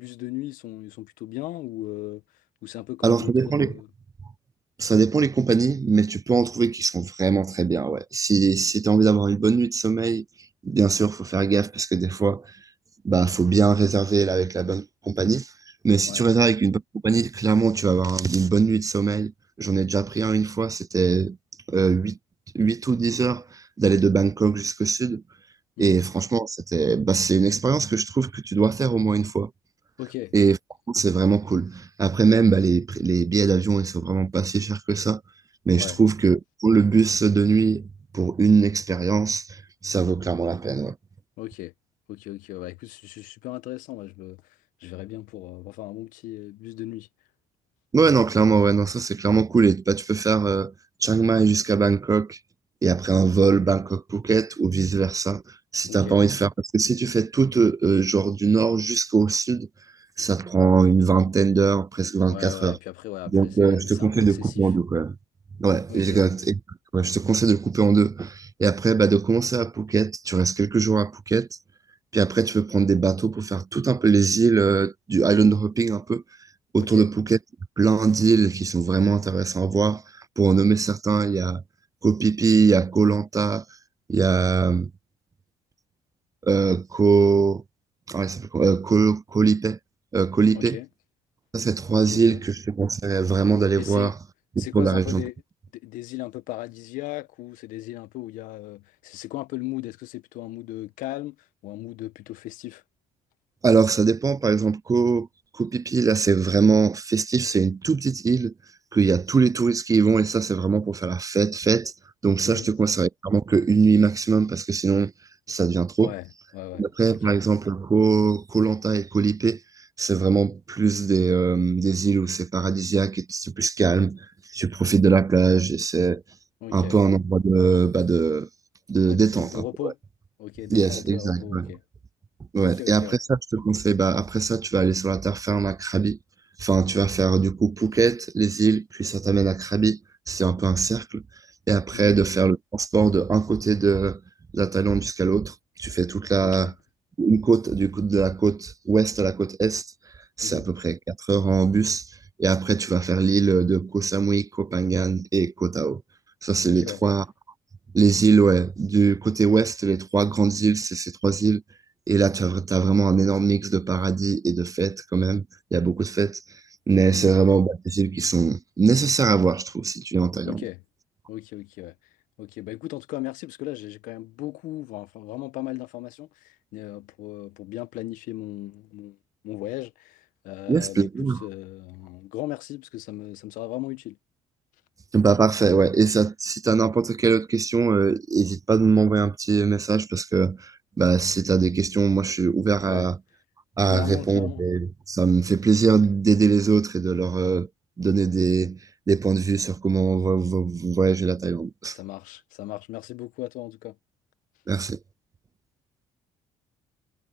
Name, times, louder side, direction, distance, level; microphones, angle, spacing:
voice 1, 0.0-2.2 2.6-3.9 16.1-16.3 25.8-26.0 30.0-30.3 35.7-36.0 41.4-41.7 42.1-44.4 44.8-47.1 55.9-56.2 62.2-64.6 65.9-66.2 76.8-77.1 90.5-90.9 91.9-92.4 93.8-94.1 94.6-95.3 95.7-101.4 101.6-102.8 112.4-112.7 116.0-117.3 126.6-126.9 129.1-130.0 130.4-131.8 132.6-133.2 141.9-142.2 146.4-146.7 150.4-150.7 156.6-157.0 167.1-167.3 170.4-170.8 171.3-171.9 172.4-179.2 179.4-184.2 192.9-193.1 193.8-194.6 201.9-204.0, left 17 dB, 80° left, 1.3 m, -36 dB
voice 2, 3.0-3.7 4.8-10.2 10.6-12.5 13.0-15.5 15.8-19.3 19.6-21.4 21.7-22.2 22.5-25.2 25.8-29.5 30.3-30.6 30.9-35.2 35.7-37.8 38.1-40.9 47.9-50.7 51.0-52.4 52.8-55.4 55.7-59.7 60.2-62.8 63.3-65.1 65.6-66.6 66.9-71.5 72.1-76.2 76.7-77.4 77.8-80.0 80.4-81.6 82.0-83.6 84.1-84.9 86.5-87.6 88.1-89.8 90.1-90.8 91.5-94.1 94.6-95.2 103.6-105.3 105.5-108.5 108.9-111.9 112.2-115.1 115.5-116.1 116.8-119.6 120.0-126.2 126.7-128.5 128.9-129.9 130.7-131.7 132.5-136.2 136.6-140.0 140.3-141.2 141.7-144.2 144.5-146.7 147.2-149.9 150.4-152.1 152.4-156.0 156.4-157.2 157.9-161.6 162.1-165.4 165.7-166.4 166.9-170.6 180.7-181.4 185.1-193.2 193.8-197.7 198.0-198.8 199.1-202.0 204.7-205.0, right 5 dB, 25° right, 0.5 m, -21 dB
supercardioid pair, 85°, 14 cm